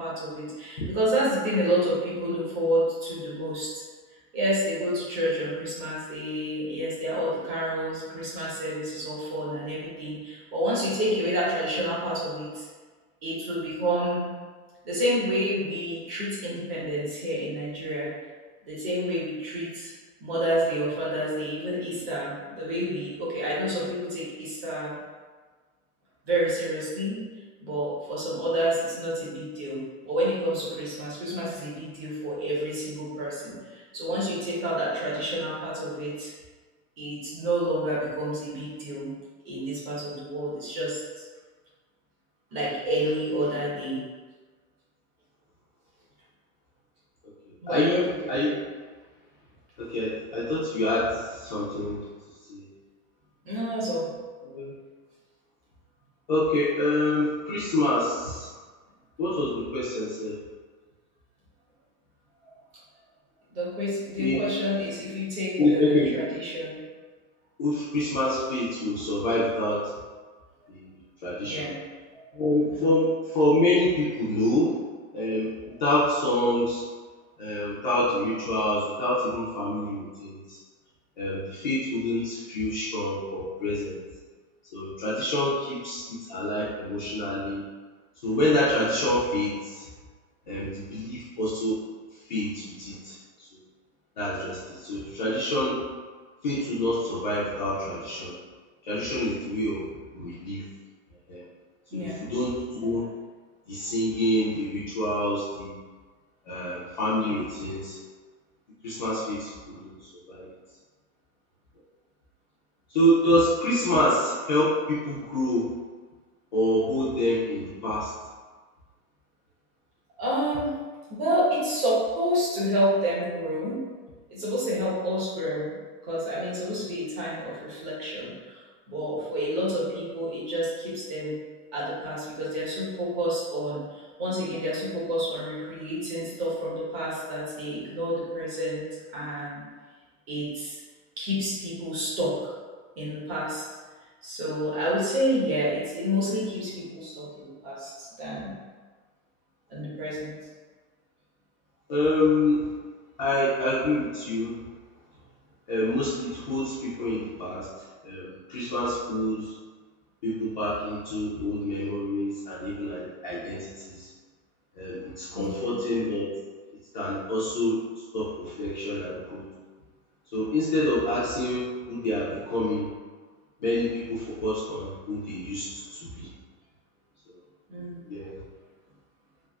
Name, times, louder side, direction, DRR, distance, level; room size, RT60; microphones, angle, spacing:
voice 1, 0.0-3.8 4.3-12.7 13.2-14.3 14.8-18.1 18.7-19.9 20.2-24.9 26.2-27.2 27.6-36.3 37.0-39.2 39.4-41.2 42.5-44.0 47.6-48.6 53.5-54.1 63.5-66.8 71.4-71.8 72.1-72.2 72.7-72.9 101.9-102.2 120.2-120.7 121.1-123.8 124.3-125.8 126.0-131.4 131.7-139.6 140.3-140.8 141.2-142.5 143.0-143.6 144.2-148.5 149.7-150.4 165.3-165.8 177.7-178.0, equal, 45° right, -7 dB, 1.2 m, -29 dB
voice 2, 47.7-48.5 49.8-52.0 52.5-52.6 54.5-54.7 56.3-58.5 59.2-60.3 64.2-64.4 65.6-66.2 67.6-69.9 70.7-71.7 72.3-73.1 73.3-74.7 75.1-75.5 75.8-76.8 77.4-80.6 81.2-84.0 84.7-87.6 88.2-89.9 90.5-91.8 92.3-93.2 94.2-95.8 96.4-98.4 98.9-99.8 100.1-100.6 101.3-101.4 101.9-103.0 103.7-105.8 106.5-108.0 108.8-109.9 110.3-110.5 112.9-115.7 116.5-118.1 151.9-152.7 153.2-154.5 155.7-157.7 158.0-159.5 160.2-164.1 164.8-166.3 166.9-167.8 168.1-169.5 170.3-172.9 173.6-176.3 178.1-178.3, left 1 dB, 35° left, -9 dB, 0.4 m, -27 dB
3.4 x 2.4 x 2.3 m, 1.4 s
supercardioid pair, 175°, 43 cm